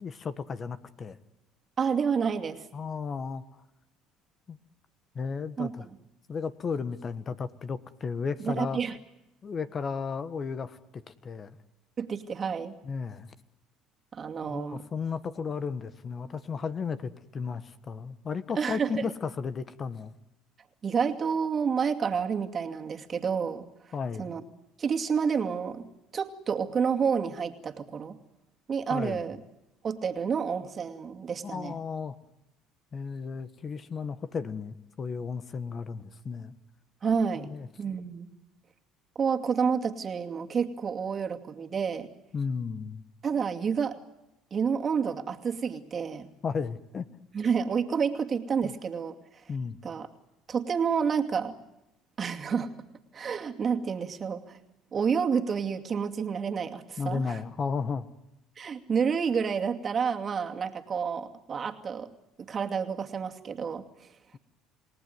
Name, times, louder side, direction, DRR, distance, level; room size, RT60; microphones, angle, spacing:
voice 1, 0.0-1.2 2.7-3.4 4.5-4.6 5.1-5.9 6.3-8.8 9.4-11.6 12.8-13.3 14.4-20.1 23.9-24.3 28.9-29.3 31.4-32.2 32.9-36.5 37.4-37.7 42.3-43.0 46.4-47.1 48.6-48.7 49.5-49.8 57.0-58.1, left 5 dB, 35° left, 13 dB, 1.4 m, -34 dB
voice 2, 1.8-2.7 5.6-5.7 8.4-9.0 12.0-12.7 14.1-14.8 18.6-19.0 20.8-23.6 24.2-24.4 24.8-25.9 26.1-28.2 28.7-29.4 29.8-31.7 37.0-37.5 37.8-38.3 39.2-42.1 43.2-44.0 44.5-46.3 47.3-49.2 49.8-50.1 50.5-51.6 52.2-52.7 53.1-54.6 54.9-57.4 58.6-62.1 62.4-64.1, right 6 dB, 35° right, 4 dB, 2.5 m, -29 dB
29.0 x 18.0 x 9.6 m, 0.92 s
supercardioid pair, 95°, 0 cm